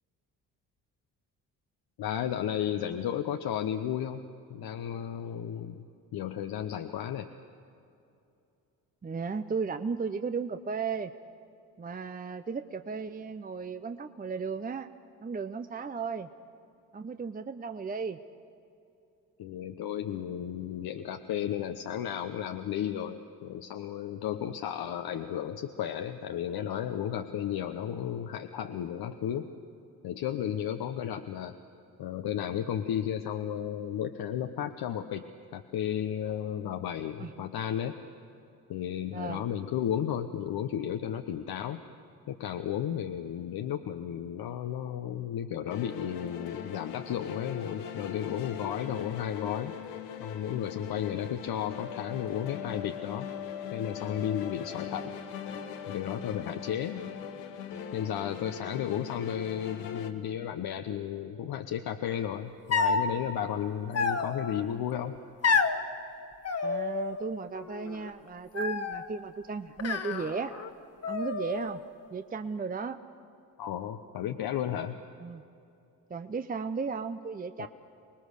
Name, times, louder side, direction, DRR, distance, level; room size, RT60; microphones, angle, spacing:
voice 1, 2.0-4.2 4.5-7.3 19.4-29.5 30.0-31.6 32.0-35.3 35.5-38.0 38.7-41.8 42.3-49.8 50.2-53.3 53.7-55.1 55.9-57.0 57.9-65.2 73.6-75.0 77.6-77.7, left 10 dB, 65° left, 6 dB, 1.0 m, -33 dB
voice 2, 9.0-11.1 11.8-14.9 15.2-16.3 16.9-18.2 37.2-37.4 39.1-39.4 66.6-70.5 71.1-71.8 72.1-73.0 75.2-75.4 76.1-77.7, right 5 dB, 20° right, 9 dB, 0.7 m, -35 dB
sound 1, 45.6-60.1, left 8 dB, 80° left, 1.4 m, -40 dB
sound 2, 62.7-63.1 63.9-64.6 65.4-65.8 66.4-67.3 67.6-68.1 68.6-69.1 69.8-70.7 71.0-71.8, left 4 dB, 40° left, 1.5 m, -29 dB
25.0 x 19.5 x 6.6 m, 2.7 s
hypercardioid pair, 55°, 40 cm